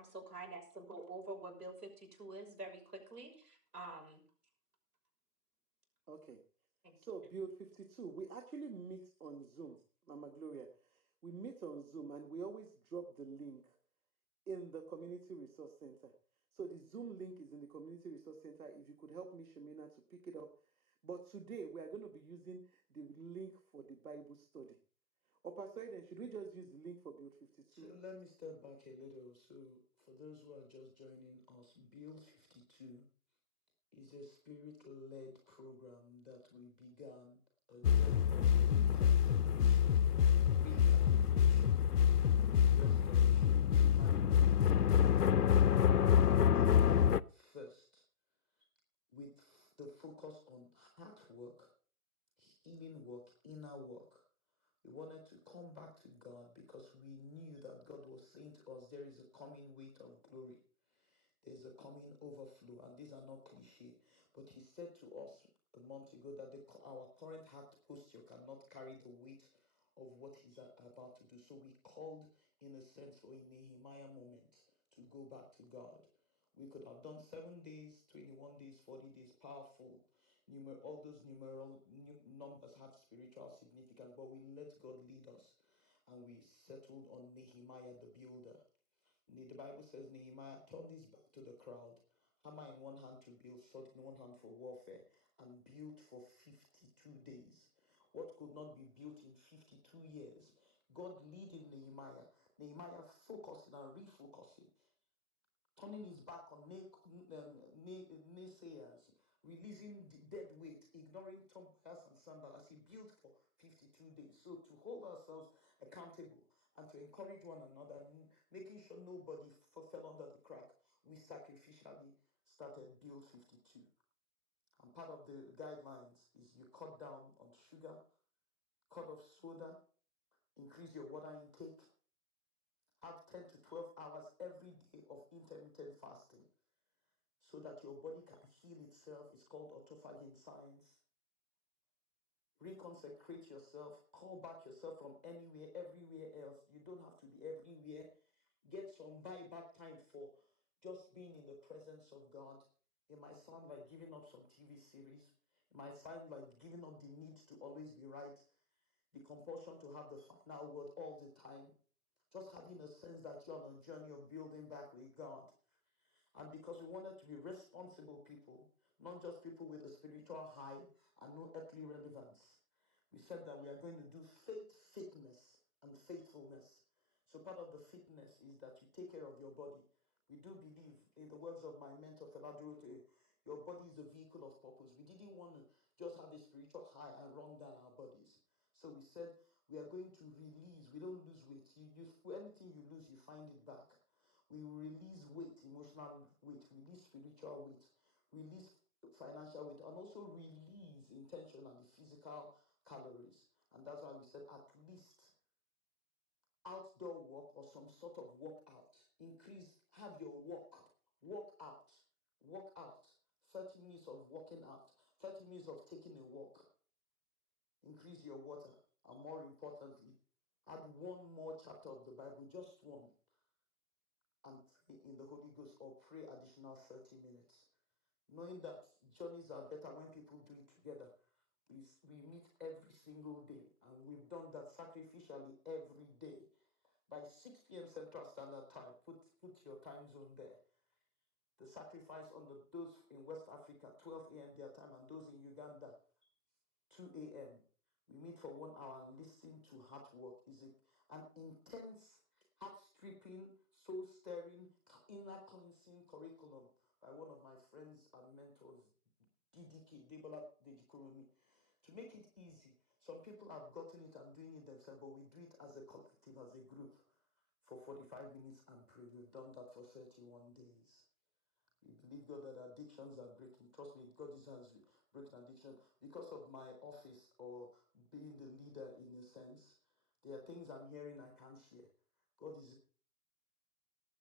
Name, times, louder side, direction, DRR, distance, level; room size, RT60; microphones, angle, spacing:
voice 1, 0.0-4.2 6.8-7.0, right 2 dB, 85° right, 1 dB, 6.2 m, -48 dB
voice 2, 6.1-6.4 7.0-9.8 10.1-13.8 14.5-16.1 16.5-20.5 20.8-24.8 25.4-27.9, right 5 dB, 65° right, 3 dB, 1.7 m, -48 dB
voice 3, 27.7-33.1 33.9-37.4 37.7-41.8 42.6-48.0 49.1-51.7 52.4-54.2 54.8-60.6 60.9-65.5 65.7-74.6 74.9-76.0 76.5-88.6 89.0-104.9 105.8-122.1 122.5-123.9 124.8-128.0 128.9-129.8 130.6-131.9 133.0-136.4 137.4-141.0 142.6-148.1 148.3-150.5 150.8-152.7 153.1-155.3 155.7-158.4 159.1-161.7 162.3-165.5 166.0-168.7 169.0-176.8 177.3-179.8 180.3-188.4 188.7-193.8 194.2-198.8 199.0-203.4 203.7-205.3 206.6-210.8 211.2-212.0 212.4-213.1 213.4-216.6 217.8-218.8 219.0-220.1 220.7-223.1 224.4-227.6 228.3-231.1 231.7-236.4 236.8-240.6 241.6-246.0 246.9-247.6 248.1-252.2 252.6-256.7 257.0-258.9 259.5-262.7 263.0-267.0 267.6-271.0 271.8-279.7 280.2-281.9 282.4-282.7, left 4 dB, ahead, 2 dB, 0.5 m, -52 dB
sound 1, 37.8-47.2, left 9 dB, 75° left, 0.6 m, -27 dB
18.5 x 7.9 x 4.4 m, 0.43 s
figure-of-eight pair, 130°, 46 cm